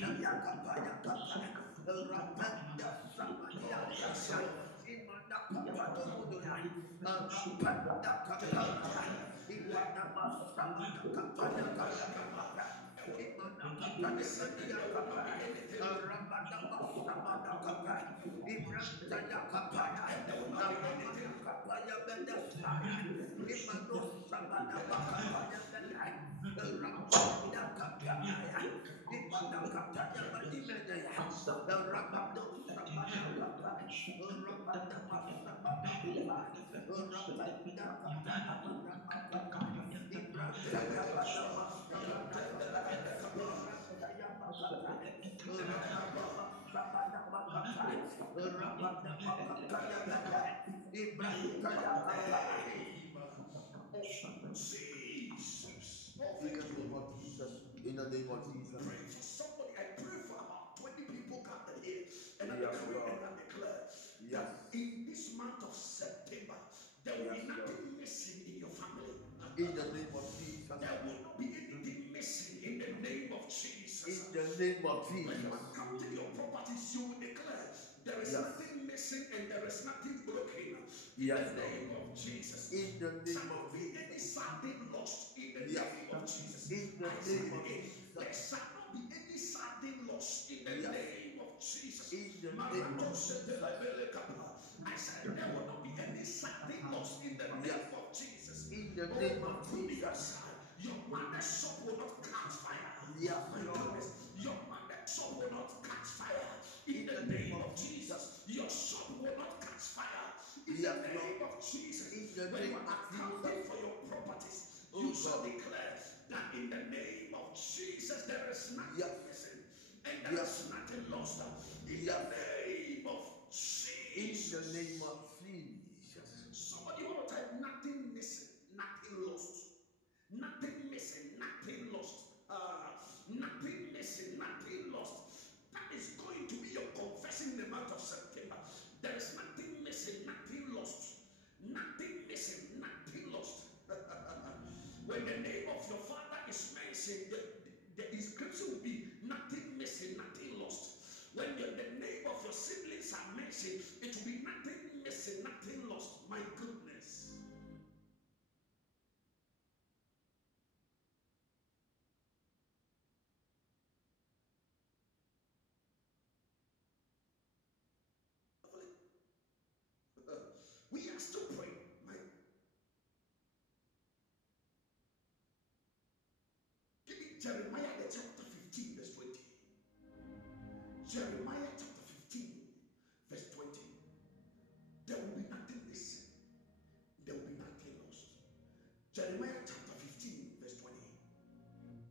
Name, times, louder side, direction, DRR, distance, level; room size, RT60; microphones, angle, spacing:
voice 1, 0.0-1.5 1.9-2.5 2.8-4.4 4.8-6.6 7.0-7.7 8.0-9.1 9.5-10.3 10.6-12.7 13.2-15.4 15.8-18.0 18.5-20.2 20.6-23.0 23.5-24.0 24.3-26.1 26.6-27.2 27.5-28.6 29.1-31.2 31.7-32.5 32.7-33.8 34.2-36.5 36.9-37.5 37.8-39.6 40.1-42.9 43.3-43.8 44.0-44.9 45.5-46.5 46.7-48.0 48.3-50.5 50.9-52.6 56.4-58.8 62.4-63.2 64.2-64.4 67.2-67.7 69.6-70.8 74.1-75.5 78.2-78.4 81.2-81.7 82.7-83.9 85.6-85.9 86.7-88.2 90.7-90.9 92.1-93.7 97.5-97.8 98.7-100.1 103.0-104.0 106.9-108.2 110.7-111.3 112.1-113.5 114.9-115.4 118.8-119.1 120.2-120.5 121.9-122.2 124.2-126.5, left 2 dB, 45° left, 2 dB, 0.7 m, -42 dB
voice 2, 0.8-4.4 5.5-6.7 7.0-7.9 8.4-8.9 9.5-9.6 10.0-10.3 10.6-12.0 13.1-14.7 16.0-17.2 17.5-18.0 18.4-19.8 20.1-20.2 20.4-20.5 20.8-20.9 21.5-21.6 22.0-23.3 23.5-24.0 24.4-25.3 26.0-29.9 30.4-30.7 31.1-31.6 31.9-32.0 32.7-36.3 36.5-41.4 41.9-42.1 43.0-43.1 44.3-45.0 45.2-46.0 47.5-48.0 48.4-49.7 50.2-50.3 50.7-50.8 51.2-52.0 53.4-54.5 55.3-55.8 58.3-59.0 71.7-71.8 75.3-76.3 83.6-83.8 84.5-84.6 86.1-86.8 87.3-87.6 92.7-93.1 94.8-94.9 95.2-95.6 95.9-96.2 96.6-97.0 97.5-97.6 100.2-100.3 101.1-101.4 102.2-102.5 103.2-103.3 107.2-107.4, right 1 dB, 90° right, 1 dB, 1.5 m, -44 dB
voice 3, 3.6-4.8 6.0-6.1 8.4-9.9 11.5-13.2 14.0-16.0 18.2-18.4 20.1-21.4 23.3-23.5 24.8-25.9 30.1-30.3 40.6-44.0 45.6-47.0 49.7-50.4 51.3-54.2 54.5-58.4 58.7-64.4 64.7-74.6 75.2-83.0 83.3-125.1 126.0-129.7 130.3-132.1 132.5-157.8 168.6-168.8 170.3-172.2 177.1-179.6 179.9-182.7 183.3-191.9, left 2 dB, 80° left, -1 dB, 1.1 m, -46 dB
10.0 x 3.6 x 4.1 m, 1.2 s
head